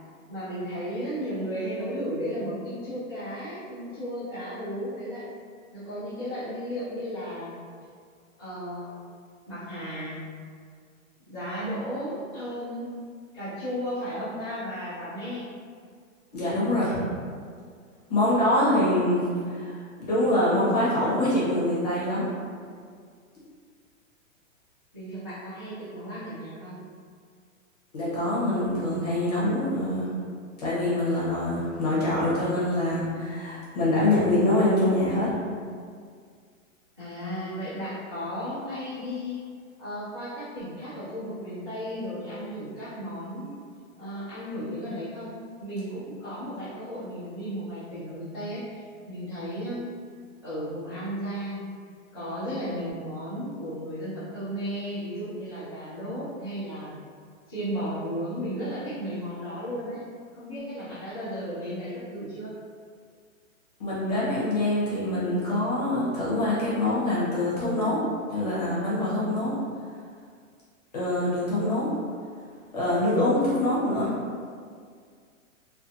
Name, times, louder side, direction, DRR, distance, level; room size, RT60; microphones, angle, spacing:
voice 1, 0.3-5.2 5.7-7.5 8.4-9.0 9.5-10.2 11.2-12.9 13.3-15.5 24.9-26.7 37.0-39.4 39.8-43.6 44.0-45.3 45.6-49.8 50.4-51.7 52.1-57.0 57.5-60.0 60.3-62.5, equal, 20° right, -17 dB, 0.4 m, -34 dB
voice 2, 16.3-17.0 18.1-22.2 27.9-30.1 30.6-35.3 63.8-68.0 68.3-69.5 70.9-71.9 72.7-74.1, left 1 dB, 30° left, -9 dB, 0.5 m, -25 dB
2.4 x 2.3 x 2.5 m, 2.1 s
hypercardioid pair, 175°, 41 cm